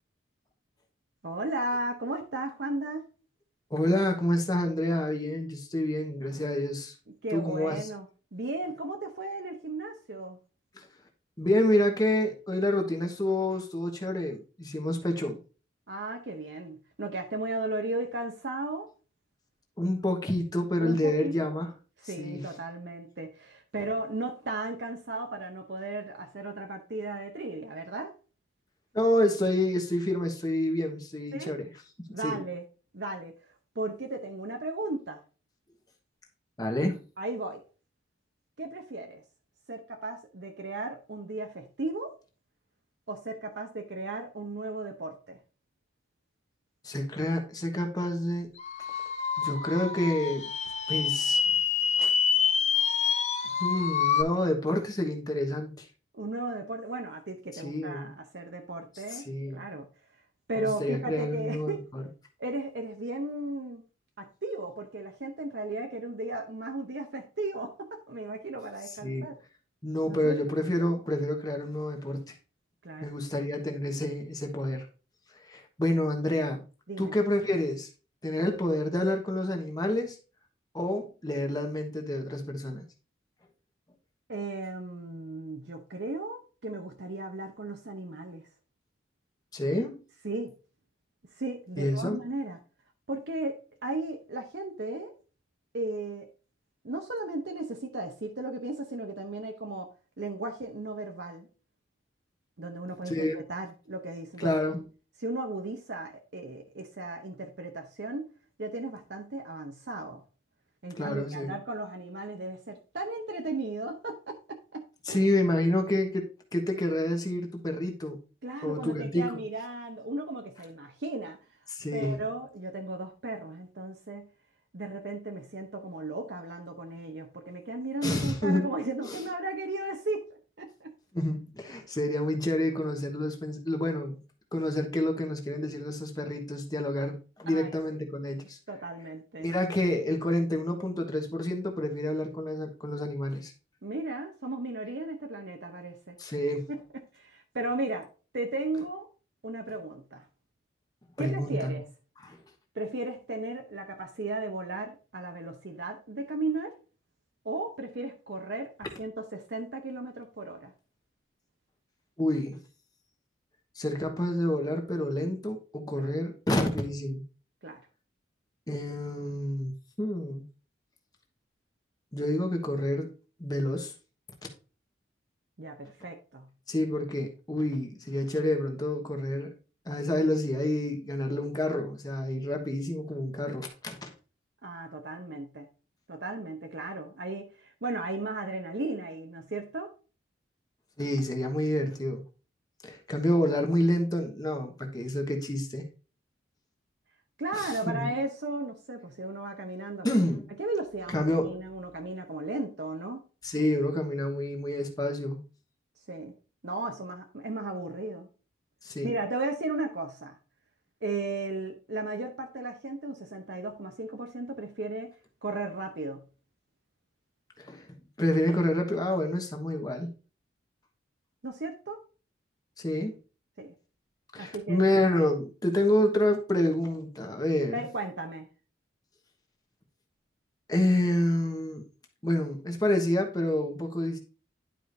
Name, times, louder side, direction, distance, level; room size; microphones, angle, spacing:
voice 1, 1.2-3.0 7.2-8.1 8.3-10.4 15.9-18.9 20.8-21.5 22.0-28.1 31.3-31.5 32.1-32.6 32.9-33.3 33.7-35.2 37.2-37.6 38.6-39.2 39.7-42.1 43.1-45.4 56.1-59.9 60.5-61.8 62.4-63.8 64.2-69.4 70.0-70.4 72.8-73.1 76.9-77.1 84.3-88.4 90.2-90.5 91.4-92.6 93.1-95.1 95.7-96.3 96.8-99.9 100.2-101.5 102.6-104.5 105.2-108.3 108.6-110.2 110.8-114.8 115.1-115.3 118.4-121.4 121.9-124.3 124.7-130.2 130.6-130.9 137.5-137.7 138.7-139.5 143.8-146.2 146.7-146.8 147.1-148.1 148.3-149.1 149.4-150.2 151.2-151.8 152.7-156.7 157.4-160.7 165.9-166.1 167.6-167.8 175.6-176.5 184.6-185.7 186.1-189.9 197.4-200.1 200.6-203.2 206.1-206.3 206.6-208.3 209.0-210.4 211.0-215.1 215.4-216.2 221.4-222.0 223.6-223.7 224.4-224.9 227.7-228.5, right 2 dB, 65° right, 0.8 m, -35 dB
voice 2, 3.7-6.9 7.3-7.9 10.8-10.9 11.4-15.4 19.8-21.7 22.0-22.5 28.9-31.7 32.2-32.4 36.6-37.0 46.8-48.5 49.4-50.5 50.9-51.4 52.0-52.1 53.6-55.9 57.5-58.1 59.1-59.6 60.6-62.0 69.0-69.3 69.8-72.3 73.0-74.9 75.4-76.6 77.0-77.9 78.2-80.2 80.7-82.8 89.5-90.0 91.8-92.2 103.0-103.3 104.4-104.8 110.9-111.5 115.0-116.2 116.5-118.2 118.6-119.4 121.7-122.2 128.0-128.7 129.0-129.2 131.1-134.2 134.5-138.6 139.4-143.5 146.2-146.7 151.2-151.8 152.2-152.4 162.2-162.6 163.7-167.2 168.7-169.7 170.0-170.5 172.1-173.1 173.4-173.9 176.7-179.5 179.9-184.1 191.0-192.2 192.8-195.9 197.5-198.1 200.0-200.5 201.1-201.6 203.4-205.4 208.8-209.1 217.6-217.9 218.2-220.1 222.8-223.2 224.3-227.8 230.7-231.9 232.2-234.2, left 1 dB, 20° left, 1.2 m, -28 dB
sound 1, 48.6-54.2, left 7 dB, 35° left, 0.6 m, -27 dB
11.0 x 5.0 x 2.6 m
head